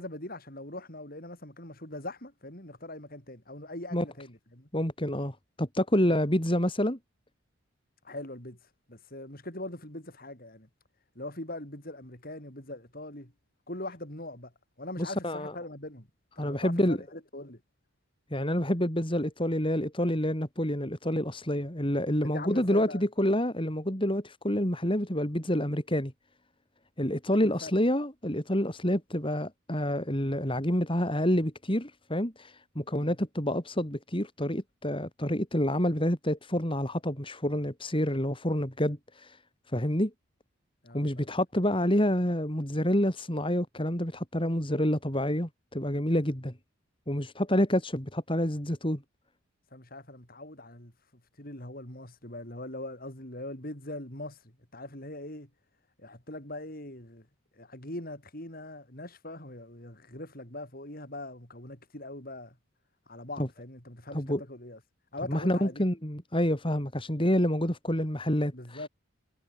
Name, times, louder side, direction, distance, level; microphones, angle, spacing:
voice 1, 0.0-4.7 6.1-6.2 8.0-8.6 8.9-10.7 11.1-13.3 13.7-14.5 14.8-16.1 16.4-17.6 22.2-23.0 27.4-27.7 32.9-33.1 40.8-41.4 49.7-50.9 51.4-55.5 56.0-57.3 57.5-62.6 63.1-64.8 65.1-65.8 68.5-68.9, left 1 dB, 45° left, 6.5 m, -42 dB
voice 2, 4.7-7.0 15.0-15.5 16.4-17.0 18.3-26.1 27.0-39.4 39.7-40.1 40.9-46.5 47.1-49.0 63.4-63.5 64.1-64.4 65.3-68.8, equal, 25° left, 4.3 m, -28 dB
head